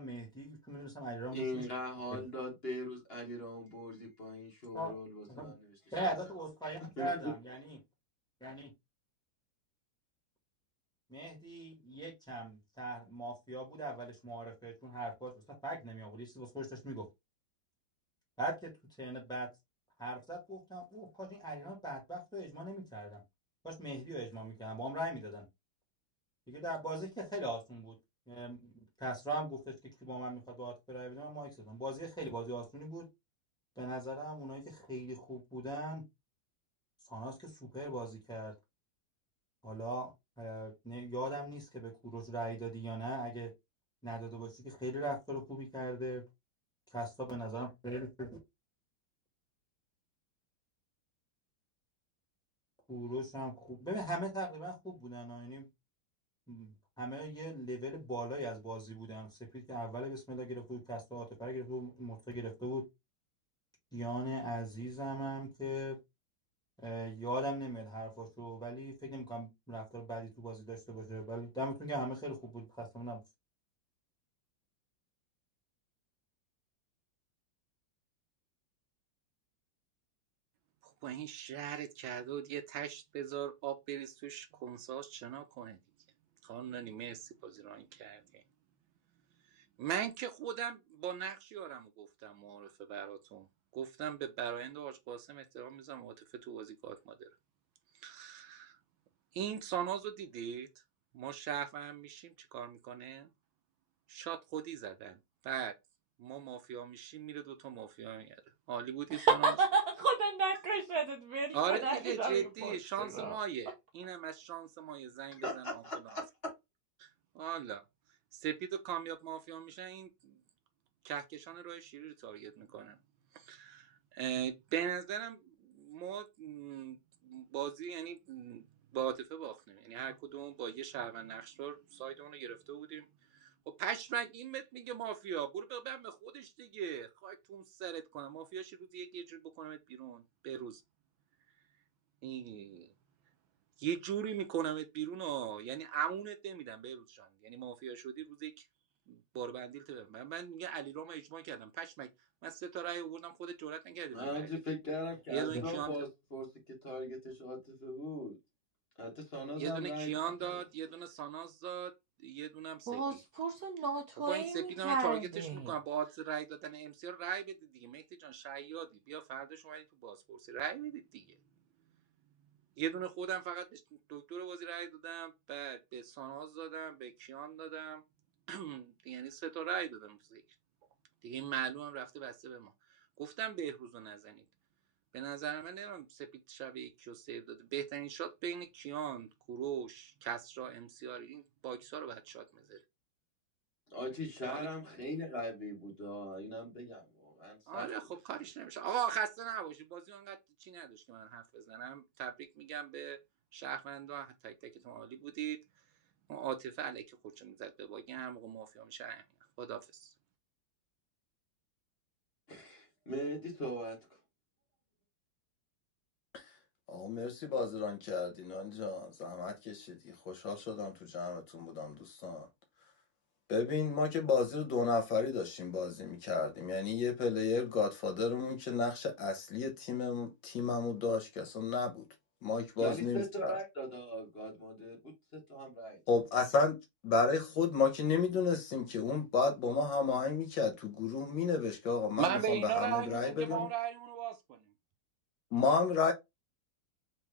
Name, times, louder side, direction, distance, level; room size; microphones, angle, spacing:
voice 1, 0.0-1.6 4.7-4.9 5.3-5.5 5.9-7.8 8.4-8.7 11.1-17.1 18.4-18.7 19.0-19.5 20.0-23.2 23.6-25.4 26.5-28.0 28.3-28.7 29.0-33.1 33.7-36.0 37.1-38.5 39.6-43.5 44.0-46.2 46.9-48.3 52.9-55.7 56.5-56.7 57.0-62.8 63.9-66.0 66.8-73.2 155.5-155.6, right 1 dB, ahead, 1.6 m, -40 dB
voice 2, 1.3-5.7 6.0-6.1 7.0-7.3 115.4-116.5 154.1-158.4 159.0-160.6 193.9-197.9 212.5-214.2 232.8-236.0, equal, 35° left, 1.4 m, -41 dB
voice 3, 80.8-85.8 86.4-88.4 89.5-93.5 93.7-97.3 98.0-98.8 99.3-100.7 101.1-103.3 104.1-105.2 105.4-105.7 106.2-108.4 108.7-109.6 111.5-115.8 117.0-117.1 117.3-117.8 118.3-120.4 121.0-123.0 123.3-128.7 128.9-133.1 133.4-140.8 142.2-142.9 143.8-148.6 149.1-152.1 152.4-154.5 155.3-156.0 159.6-161.9 162.2-163.2 164.2-171.4 172.8-173.8 174.1-178.0 178.5-180.4 181.2-182.7 183.2-184.4 185.1-192.4 194.5-194.7 197.7-203.2 203.5-205.6 206.3-209.2 209.6-210.1 242.2-244.7, right 9 dB, 85° right, 1.4 m, -40 dB
voice 4, 109.1-113.4 162.9-165.7, right 4 dB, 65° right, 1.0 m, -33 dB
voice 5, 216.9-222.5 223.5-232.1 232.4-233.6 236.1-236.8 237.0-243.7 245.5-246.1, left 4 dB, 70° left, 1.6 m, -32 dB
3.8 x 3.1 x 3.3 m
omnidirectional pair, 2.1 m